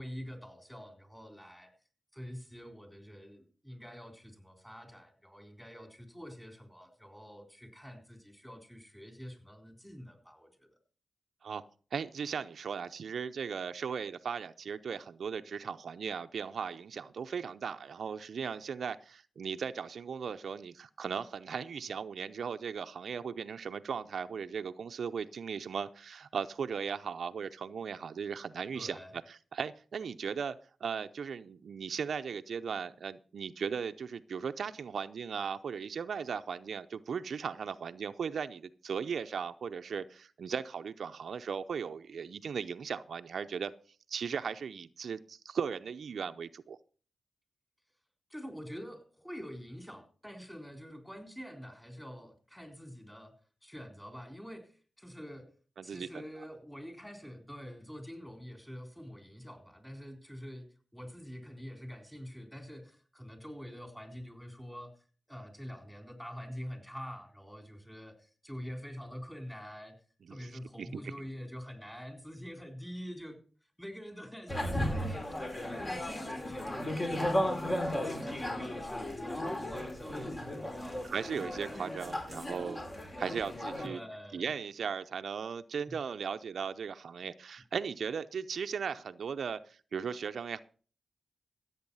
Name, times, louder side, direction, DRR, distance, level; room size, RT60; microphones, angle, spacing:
voice 1, 0.0-1.7 2.1-10.7 28.7-29.1 48.3-53.3 53.6-54.7 55.0-55.5 55.8-64.9 65.3-70.0 70.3-73.4 73.8-77.3 77.7-81.1 83.8-84.5 85.9-86.0, equal, 5° left, 5 dB, 3.9 m, -46 dB
voice 2, 11.9-29.0 29.3-30.6 30.8-43.7 44.1-46.8 55.8-56.2 70.3-70.5 70.8-71.1 81.0-82.8 83.2-84.0 84.3-90.6, right 6 dB, 75° right, 10 dB, 0.6 m, -37 dB
sound 1, 74.5-83.9, left 1 dB, 35° left, 3.1 m, -35 dB
15.0 x 8.1 x 5.5 m, 0.41 s
cardioid pair, 65°, 0 cm